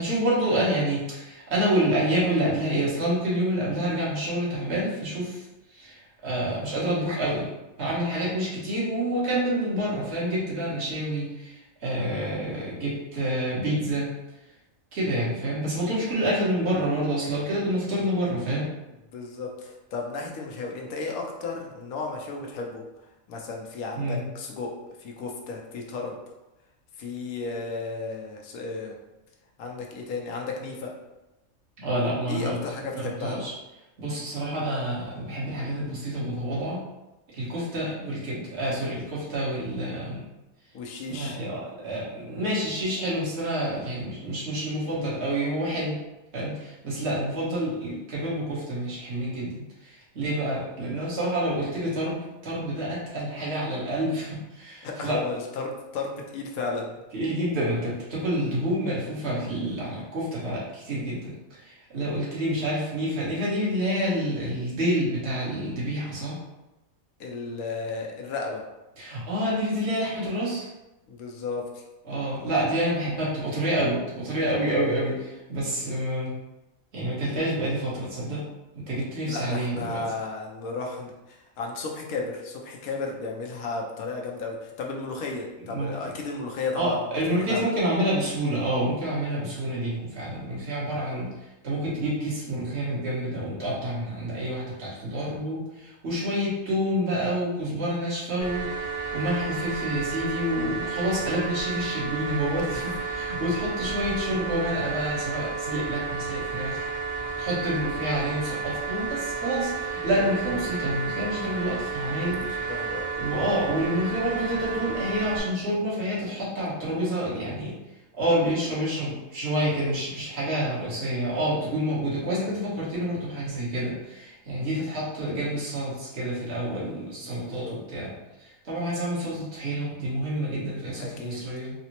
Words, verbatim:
اشوف برضه انا يعني انا والايام اللي قبلها ايه، اصل ممكن اليوم اللي قبلها ارجع من الشغل تعبان فاشوف آه مش قادر اطبخ قوي، بعمل حاجات مش كتير واكمل من بره، فاهم؟ جبت بقى مشاوي، آه جبت آه بيتزا كده يعني، فاهم؟ بس ما طلبش كل الاكل من بره برضه، اصل لو كده بنفطرنا بره، فاهم؟ بالظبط. طب ناحية المشاوي، انت ايه اكتر نوع مشاوي بتحبه؟ مثلا في عندك مم. سجق، في كفتة، في طرب، في آه، س- آه، عندك ايه تاني، عندك نيفة. اه لا ما ايه اكتر جربت حاجة بتحبها؟ جربتهاش. بص الصراحة أنا بحب الحاجات البسيطة المتواضعة، الكفتة والكبدة، آه سوري، الكفتة وال والشيش. يعني آه، ماشي الشيش حلو، بس أنا يعني مش مش مش المفضل أوي، هو حلو فاهم؟ بس لا المفضل الكباب وكفتة، ماشي حلوين جدا. ليه بقى؟ لأن أنا بصراحة لو قلت لي طرب، طرب ده أتقل حاجة على القلب هو فلا، الطرب طرب تقيل فعلا. تقيل جدا، أنت بتاكل دهون ملفوفة في ال- على الكفتة، فلا كتير جدا. لو قلت لي مش عارف نيفا، نيفا دي اللي هي ال- الديل بتاع الذبيحة صح؟ ال- الرقبة. اه نيفا دي اللي هي لحمة الراس. بالظبط. اه لا دي انا بحبها، بتبقى طرية قوي، بتبقى طرية قوي قوي قوي. بس آه يعني ما اكلتهاش بقالي فترة تصدق، انت جبت نفسي لا ده عليها دلوقتي. احنا نروح ن- عند صبحي كابر. صبحي كابر بيعملها بطريقة جامدة قوي. طب الملوخية، طب الملوخية، اكيد الملوخية اه طبعا الملوخية دي بتحبها. ممكن اعملها بسهولة، اه ممكن اعملها بسهولة ليهم فعلا. الملوخية عبارة عن انت ممكن تجيب كيس ملوخية متجمد او متقطع من عند اي واحدة بتاعت خضار و... وشوية توم بقى وكزبرة ناشفة و... وملح وفلفل يا سيدي، وخلاص قلبنا الشيف الشربيني دوت وتحط شوية شوربة ورقة بقى، سواء سلق لحمة سلق فراخ، تحط الملوخية عليهم وسقطهم بس خلاص. لا الملوخية بسيطة، الملوخية مش هتاخد وقت في العمايل. مش بتاخد وقت. واه والملوخية برضه تقدر تقول هي عشان شوربة فهي تتحط على الترابيزة يعني، اه اللي يشرب يشرب شوية كده، مش مش حاجة رئيسية، اه بتكون موجودة. كويس ان انت فكرتني برضه بحاجة زي كده، يعني دي تتحط جنب السلطس كده في الأول، السلطات بالظبط. وبتاع. طبعا عايز أعمل سلطة طحينة، دي مهمة جدا في أي سفرة اكيد. مصرية.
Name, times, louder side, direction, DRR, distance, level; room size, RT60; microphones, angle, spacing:
voice 1, 0.0-5.4 5.7-7.5 7.8-14.1 14.9-18.7 23.9-24.2 31.8-32.6 33.2-33.5 34.0-36.8 37.3-40.2 41.1-45.9 46.3-49.5 49.8-55.2 57.1-66.4 69.0-70.7 72.1-76.3 76.9-78.4 78.7-80.0 85.7-85.9 86.7-91.3 91.6-98.7 99.1-106.8 107.4-112.8 113.1-117.8 118.2-128.1 128.6-131.7, right 1 dB, 50° right, -7 dB, 1.4 m, -28 dB
voice 2, 19.1-22.8 23.3-24.7 25.0-26.2 27.0-29.0 29.6-30.9 32.3-33.4 40.7-41.4 54.8-57.0 67.2-68.6 71.1-71.8 79.3-87.7 102.6-103.0 112.3-113.0 127.2-127.7 131.0-131.4, left 3 dB, 85° left, 0 dB, 1.1 m, -34 dB
sound 1, 98.4-115.4, right 5 dB, 20° left, 0.5 m, -32 dB
4.0 x 2.0 x 2.9 m, 0.99 s
omnidirectional pair, 1.5 m